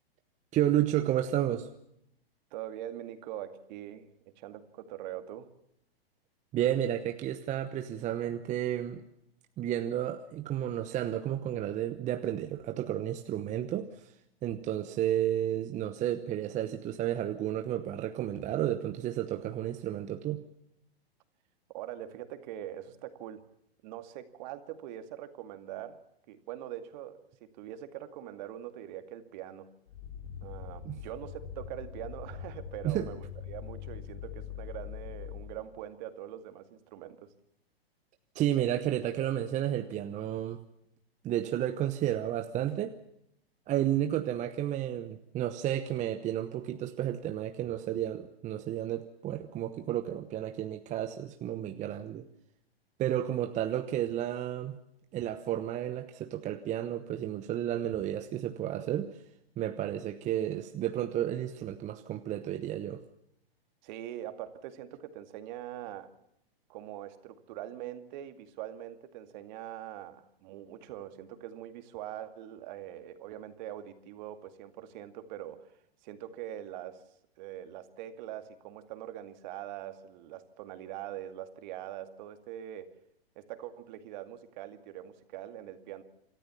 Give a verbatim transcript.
¿Qué hubo, Lucho? ¿Cómo estamos? Todo bien, mi Nico, aquí echando cotorreo tú. Bien, mira que aquí estaba precisamente viendo, y como no sé, ando como con ganas de, de aprender a tocar un instrumento. Entonces, no sé, quería saber si tú sabes alguno que me puedas recomendar o de pronto si se tocas un instrumento tú. Órale, fíjate que eso está cool. No sé cuál te pudiese recomendar. que- Bueno, de hecho, si tuviese que recomendar uno, te diría que el piano. Ah, yo no sé tocar el piano, pero me gustaría mucho y siento que es una gran, eh, un gran puente a todos los demás instrumentos. Sí, mira que ahorita que lo mencionas, el piano, de hecho lo he considerado bastante. El único tema que me, no sé, que me detiene un poquito es pues el tema de que no sería, no sería donde poder como que colocar un piano aquí en mi casa, es como muy grande. Pero como tal lo que es la, en la forma en la que se toca el piano, pues y muchas de las melodías que se puede hacer, me parece que es de pronto el instrumento más completo, diría yo. Sí, aparte siento que te enseña como estructuralmente y visualmente te enseña mucho. Siento que es muy visual, eh, obviamente auditivo pues cien por ciento, pero siento que las, eh, las teclas y cómo están organizadas, las tonalidades, las triadas, todo este, esta complejidad musical y teoría musical en el piano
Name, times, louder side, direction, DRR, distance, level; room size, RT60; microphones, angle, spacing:
voice 1, 0.5-1.7 6.5-9.0 9.6-13.9 14.4-20.4 30.8-31.0 32.8-33.1 38.3-40.6 41.2-42.9 43.7-52.2 53.0-54.7 55.1-59.1 59.6-63.0, right 11 dB, 25° right, 8 dB, 1.0 m, -32 dB
voice 2, 2.5-4.1 4.4-5.5 21.7-23.4 23.8-26.0 26.3-29.7 30.4-37.3 63.8-66.1 66.7-75.7 76.0-77.0 77.4-82.9 83.4-86.0, right 12 dB, 50° right, 9 dB, 2.3 m, -43 dB
sound 1, 29.9-35.6, left 9 dB, 80° left, 3.8 m, -43 dB
27.5 x 14.0 x 7.1 m, 0.77 s
hypercardioid pair, 125°, 30 cm